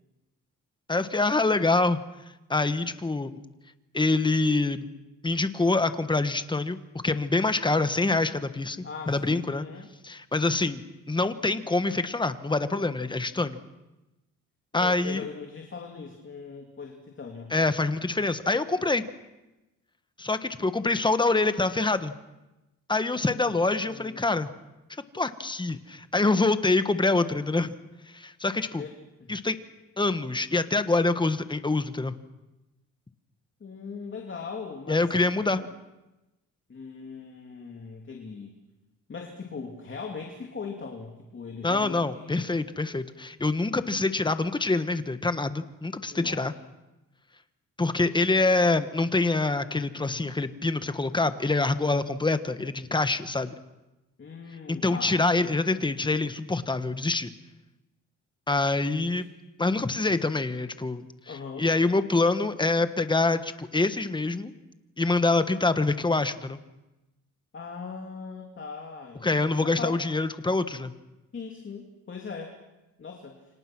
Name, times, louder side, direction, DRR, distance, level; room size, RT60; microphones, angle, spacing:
voice 1, 0.9-2.0 2.5-3.4 3.9-4.9 5.2-6.8 7.0-9.7 10.0-13.6 14.7-15.2 17.5-19.0 20.2-22.1 22.9-24.5 25.1-27.7 28.1-28.8 29.3-29.6 30.0-32.1 34.9-35.6 41.6-46.5 47.8-53.5 54.7-57.3 58.5-59.3 59.6-64.5 65.0-66.6 69.2-70.9, left 3 dB, 15° left, 10 dB, 1.3 m, -25 dB
voice 2, 8.8-9.9 14.7-17.5 23.3-24.4 28.7-29.3 33.6-35.0 35.6-35.7 36.7-38.5 39.1-42.6 46.1-46.4 54.2-55.2 59.1-59.2 61.3-61.7 67.5-70.1 71.3-72.5 73.0-73.4, left 5 dB, 35° left, 2 dB, 2.9 m, -40 dB
28.5 x 25.5 x 6.1 m, 1.0 s
cardioid pair, 115°, 36 cm